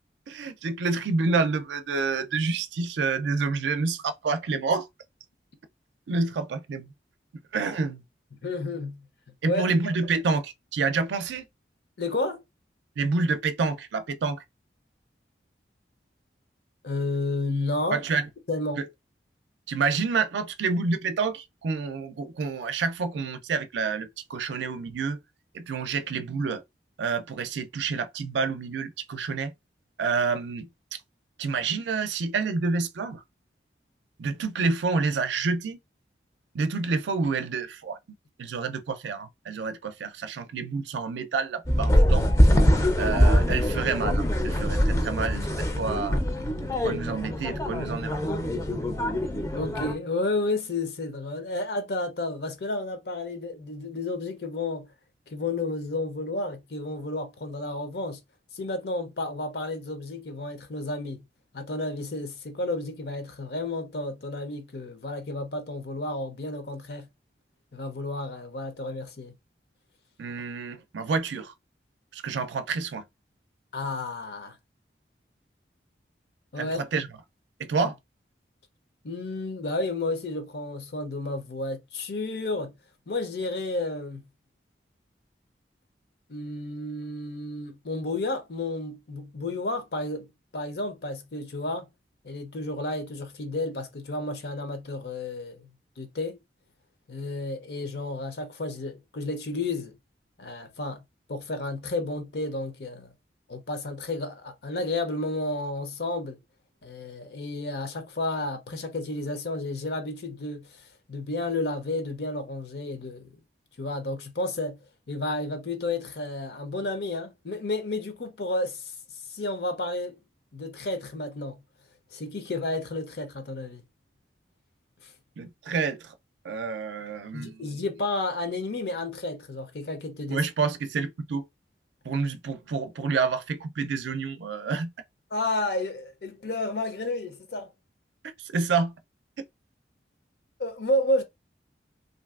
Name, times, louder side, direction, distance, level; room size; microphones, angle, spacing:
voice 1, 0.3-4.9 6.1-6.9 7.5-8.0 9.4-11.4 13.0-14.4 17.9-18.3 18.8-18.9 19.7-25.2 25.5-26.6 27.0-29.5 30.0-30.7 31.4-33.2 34.2-35.8 36.5-38.0 38.4-42.3 43.0-46.2 46.8-48.3 70.2-71.5 72.1-73.0 76.6-77.1 77.6-77.9 125.4-126.0 126.4-127.6 130.3-131.5 132.0-134.9 138.5-138.9 139.4-139.5, right 4 dB, 85° right, 0.4 m, -28 dB
voice 2, 8.4-9.0 9.4-9.6 12.0-12.4 16.8-18.0 18.5-18.8 49.5-54.9 55.3-58.2 58.5-61.2 61.5-67.1 67.7-69.3 73.7-74.6 76.5-76.8 79.0-82.7 83.1-84.2 86.3-90.3 90.5-91.9 92.2-95.6 96.0-96.4 97.1-99.9 100.4-101.0 101.3-103.1 103.5-106.4 106.8-110.7 111.1-113.3 113.8-114.8 115.1-118.9 119.3-120.2 120.5-121.6 122.1-123.8 127.3-130.4 135.3-137.7 140.6-141.2, left 2 dB, 70° left, 0.6 m, -31 dB
sound 1, 41.7-49.9, equal, 15° left, 0.4 m, -23 dB
3.1 x 2.6 x 2.3 m
head